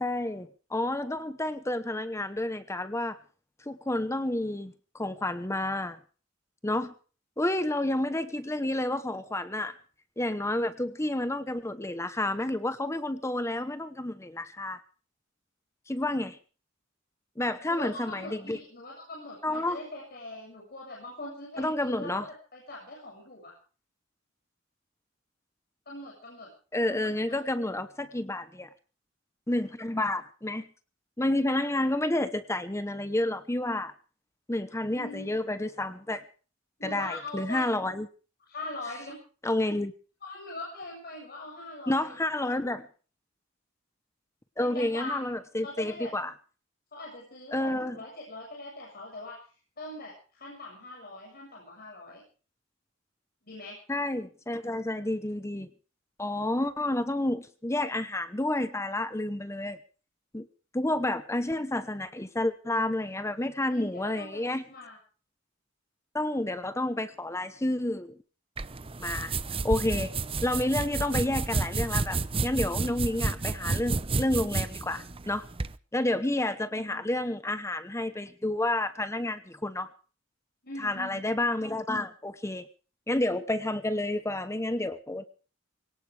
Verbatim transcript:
ใช่ อ๋อ เราต้องแจ้งเตือนพนักงานด้วยในการ์ดว่า ทุกคนต้องมีของขวัญมา เนาะ อุ๊ย เรายังไม่ได้คิดเรื่องนี้เลยว่าของขวัญน่ะ อย่างน้อยแบบทุกที่มันต้องกำหนดเรตราคาไหม หรือว่าเขาเป็นคนโตแล้วไม่ต้องกำหนดเรตราคา คิดว่าไง? แบบถ้าเหมือนสมัยเด็ก ๆ เนาะ แฟร์ ๆ หนูกลัวแบบบางคนซื้อแพก็ต้องกำหนดเนาะ ๆ ไปจับได้ของถูกอะ กำหนด ๆ เออ ๆ งั้นก็กำหนดเอาสักกี่บาทดีอะ หนึ่งพัน บาทไหม บางทีพนักงานก็ไม่ได้อยากจะจ่ายเงินอะไรเยอะหรอกพี่ว่า หนึ่งพัน นี่อาจจะเยอะไปด้วยซ้ำ แต่ ก็ได้ หรือ ห้าร้อย ห้าร้อย ดีไหม? เอาไงดี? หนูว่าแพงไป หนูว่าเอา ห้าร้อย เนาะ ห้าร้อย แบบ โอเค งั้น ห้าร้อย แบบเซฟ ๆ ดีกว่า เขาอาจจะซื้อ เออ หกร้อย เจ็ดร้อย ก็แล้วแต่เขา แต่ว่าต้องแบบขั้นต่ำ ห้าร้อย ห้ามต่ำกว่า ห้าร้อย ดีไหม? ใช่ ใช่ ๆ ๆ ดี ๆ ๆ อ๋อ เราต้องแยกอาหารด้วย ตายแล้ว ลืมไปเลย อ พวกแบบ อา เช่น ศาสนาอิสลาม อะไรอย่างเงี้ย แบบไม่ทานหมู อะไรอย่างงี้ไง ต้อง เดี๋ยวเราต้องไปขอรายชื่อ มา โอเค เรามีเรื่องที่ต้องไปแยกกันหลายเรื่องแล้ว แบบ งั้นเดี๋ยวน้องมิ้งอะไปหาเรื่อง เรื่องโรงแรมดีกว่าเนาะ แล้วเดี๋ยวพี่อะจะไปหาเรื่องอาหารให้ ไปดูว่าพนักงานกี่คนเนาะ อืทานอะไรม ได้บ้าง ไม่ได้บ้าง โอเค งั้นเดี๋ยวไปทำกันเลยดีกว่า ไม่งั้นเดี๋ยว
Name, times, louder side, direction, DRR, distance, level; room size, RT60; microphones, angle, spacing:
voice 1, 0.0-3.2 3.7-6.0 6.6-6.9 7.4-9.8 10.2-14.8 15.9-16.4 17.4-18.6 19.4-19.8 21.6-22.3 26.7-28.7 29.5-30.7 31.2-33.9 34.5-36.2 36.8-38.1 39.4-39.9 41.9-42.9 44.6-46.3 47.5-48.0 53.9-55.7 56.2-59.8 60.3-60.5 60.7-64.6 66.1-68.2 69.0-69.3 69.6-70.1 70.4-75.4 75.9-79.9 80.8-82.7 83.1-85.2, left 1 dB, 15° left, 11 dB, 1.0 m, -30 dB
voice 2, 17.6-22.3 22.5-23.5 25.9-26.5 26.9-27.4 34.9-35.3 36.8-37.6 38.5-39.2 40.2-42.2 44.6-46.1 46.9-49.5 49.8-52.2 53.4-53.8 63.7-65.0 76.8-77.0 80.6-81.2, left 2 dB, 50° left, -2 dB, 7.1 m, -42 dB
sound 1, 68.6-75.7, right 3 dB, 30° right, 0.8 m, -31 dB
22.5 x 18.5 x 3.4 m, 0.39 s
head